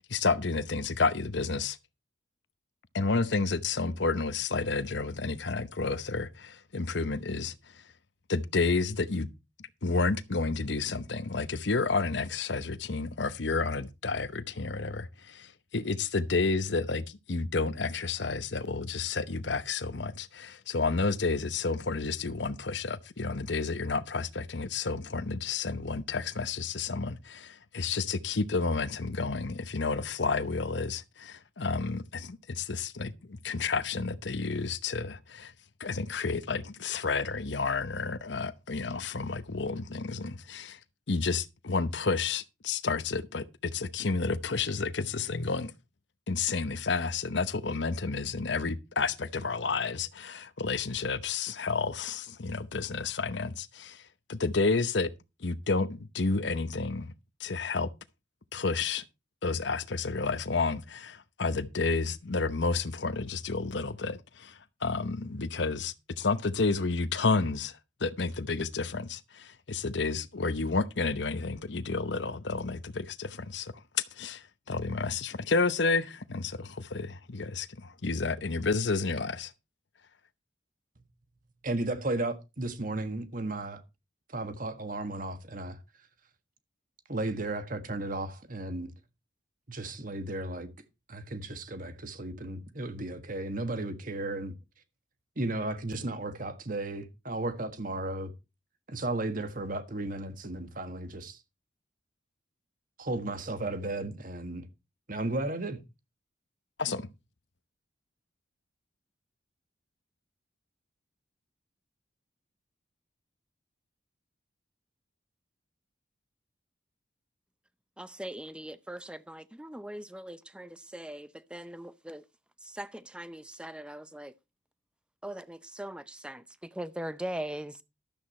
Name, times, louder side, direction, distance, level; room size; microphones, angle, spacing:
voice 1, 0.0-1.8 2.9-7.5 8.3-9.3 9.8-35.5 35.8-40.8 41.1-45.7 46.3-54.0 54.3-55.1 55.4-57.1 57.4-57.9 58.5-59.0 59.4-79.5 106.8-107.1, left 4 dB, 65° left, 0.9 m, -31 dB
voice 2, 81.6-83.8 84.3-85.8 87.1-88.9 89.7-90.7 91.1-94.5 95.3-98.3 98.9-101.4 103.0-104.7 105.1-105.8, right 2 dB, 45° right, 1.5 m, -34 dB
voice 3, 118.0-122.2 122.6-124.3 125.2-127.8, right 1 dB, 5° right, 0.6 m, -41 dB
12.5 x 8.2 x 4.3 m
head